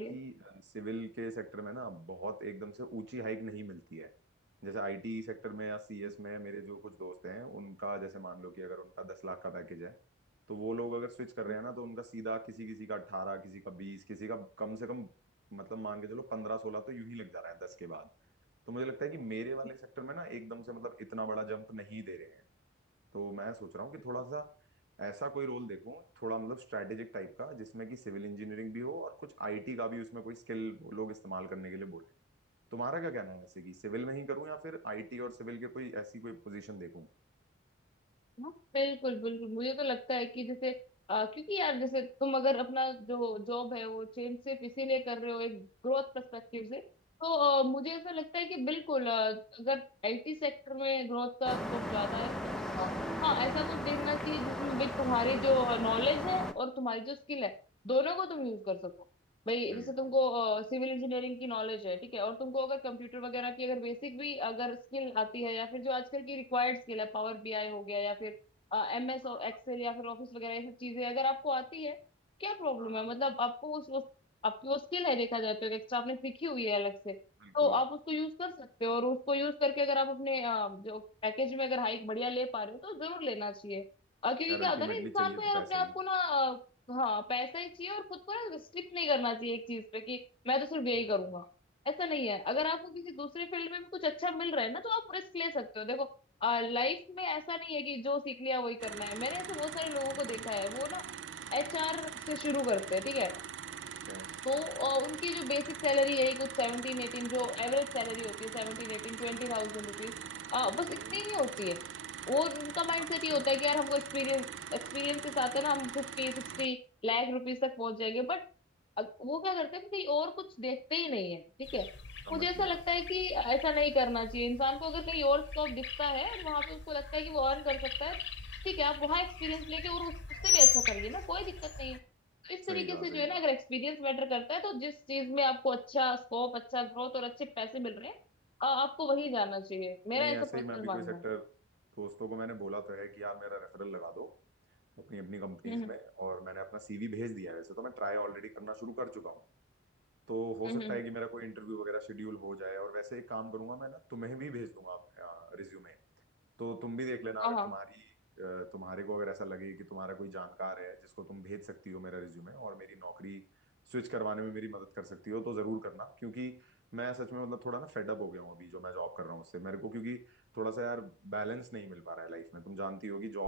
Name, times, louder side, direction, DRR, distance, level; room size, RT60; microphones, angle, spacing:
voice 1, 0.0-4.1 4.6-9.9 10.5-15.1 15.5-18.1 18.7-22.4 23.1-24.5 25.0-32.0 32.7-37.1 59.7-59.9 69.2-69.4 72.8-73.1 77.4-77.8 84.5-85.9 100.1-100.5 104.1-104.3 110.9-111.2 113.3-113.5 122.3-122.8 132.7-133.4 140.1-141.4 142.0-144.3 145.0-149.4 150.3-155.9 156.6-157.8 158.4-163.4 163.9-166.6 166.9-170.2 170.5-173.4, right 2 dB, 60° right, 9 dB, 1.1 m, -40 dB
voice 2, 38.4-40.8 41.1-46.8 47.2-52.9 53.2-57.5 57.8-58.9 59.5-68.3 68.7-72.0 72.4-74.0 74.4-77.2 77.5-83.8 84.2-86.6 86.9-91.5 91.8-96.1 96.4-101.0 101.5-103.3 104.4-110.1 110.5-111.8 112.3-118.4 119.0-121.9 122.3-128.2 128.6-130.1 130.4-132.0 132.4-138.2 138.6-141.2 145.6-145.9 150.6-151.0 157.4-157.7, left 3 dB, 30° left, 9 dB, 0.9 m, -33 dB
sound 1, 51.5-56.5, equal, ahead, 0.7 m, -37 dB
sound 2, 98.8-116.7, right 8 dB, 85° right, 0.5 m, -43 dB
sound 3, 121.6-132.0, left 11 dB, 60° left, 1.0 m, -35 dB
11.5 x 8.2 x 3.3 m, 0.36 s
head